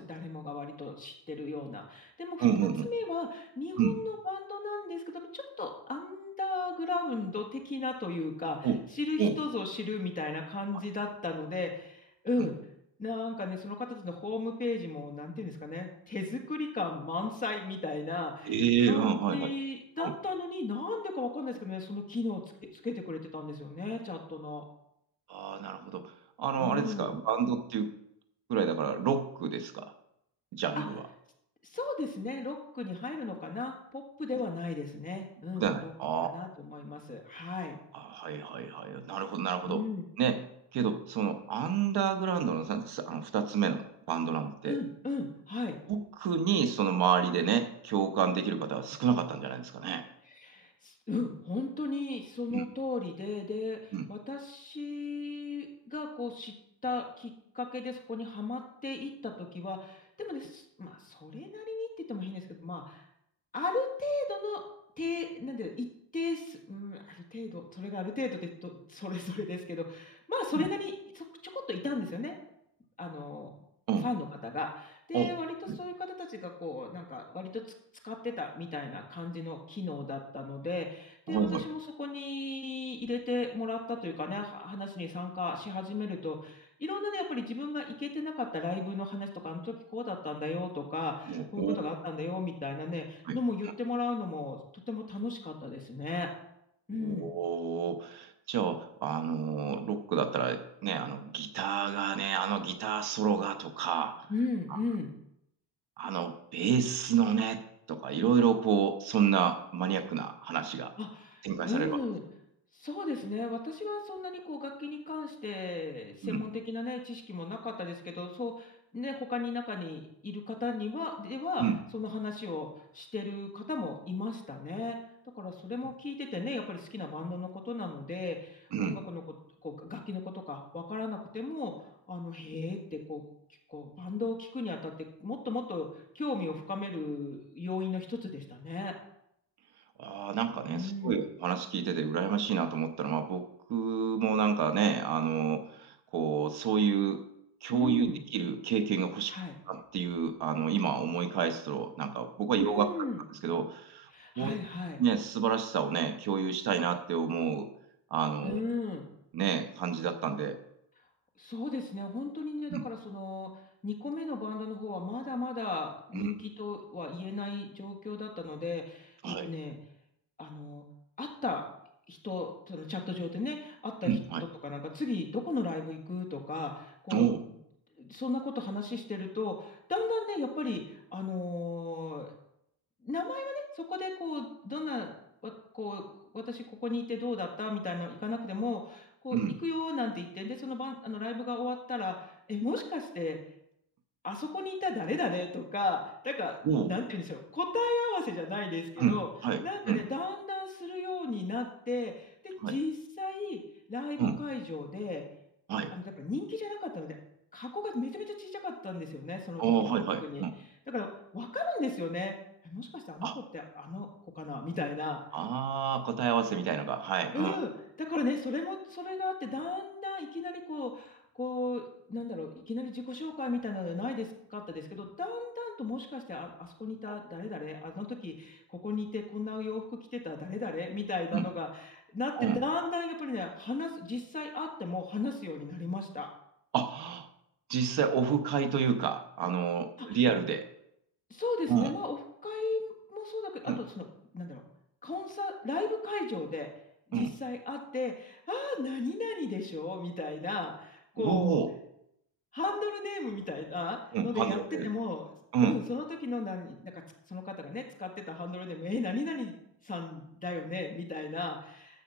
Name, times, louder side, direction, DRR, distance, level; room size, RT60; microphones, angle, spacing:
voice 1, 0.0-2.5 2.8-12.6 13.0-22.4 22.8-24.6 26.6-27.1 30.8-30.9 31.6-35.9 36.2-37.8 39.6-40.0 44.6-45.8 50.3-56.5 56.8-63.0 63.5-64.6 65.0-65.9 66.1-71.2 71.5-72.4 73.0-73.5 74.0-77.6 78.0-94.6 94.9-96.3 96.9-97.3 104.3-105.1 111.0-112.2 112.7-121.6 121.9-122.7 122.9-125.0 125.3-129.2 129.6-133.2 133.7-134.9 135.2-138.9 140.7-141.2 147.7-148.2 149.3-149.5 152.6-153.2 154.1-155.0 158.4-159.0 161.4-163.5 163.8-169.7 170.4-170.8 171.2-171.6 172.1-174.1 174.6-177.3 178.0-182.3 183.0-185.1 185.4-193.4 194.2-196.6 196.9-199.3 199.6-203.6 203.9-205.2 205.9-207.2 207.5-209.9 210.2-210.4 210.9-211.1 211.3-212.3 212.6-214.1 214.3-215.2 217.3-217.7 218.0-236.3 240.0-240.2 241.3-244.0 244.3-244.6 245.0-246.7 247.1-251.6 252.5-255.3 255.6-257.0 257.3-259.5 259.8-262.0, left 3 dB, 20° left, 2 dB, 1.6 m, -36 dB
voice 2, 2.4-2.9 3.8-4.0 8.6-8.8 9.2-9.4 18.5-19.5 20.0-20.1 25.3-26.1 26.4-27.9 28.5-29.9 30.5-31.0 35.6-36.3 37.9-39.8 40.2-40.4 40.7-44.8 45.9-50.1 52.5-52.6 53.9-54.1 70.5-70.7 73.9-74.1 75.1-75.3 75.7-75.8 81.3-81.6 91.3-91.8 93.2-93.4 96.9-104.3 104.7-104.8 106.0-107.6 107.9-110.9 111.4-112.0 116.2-116.5 121.6-121.8 128.7-129.0 140.0-147.2 147.6-149.3 149.7-153.1 153.4-154.1 154.4-154.5 155.0-157.7 158.1-158.6 159.3-160.6 162.7-162.8 166.1-166.3 169.2-169.5 174.0-174.4 177.1-177.4 189.3-189.6 196.6-196.9 199.0-200.0 202.6-202.8 204.2-204.4 205.7-205.9 209.6-210.5 213.2-213.3 215.3-217.6 227.1-227.2 231.3-231.4 232.4-232.6 236.7-237.3 237.7-240.7 241.7-241.9 243.6-243.8 247.1-247.3 251.2-251.7 254.1-254.9 255.5-255.8, right 7 dB, 60° right, 8 dB, 1.0 m, -30 dB
13.0 x 5.0 x 7.2 m, 0.76 s
cardioid pair, 155°, 44 cm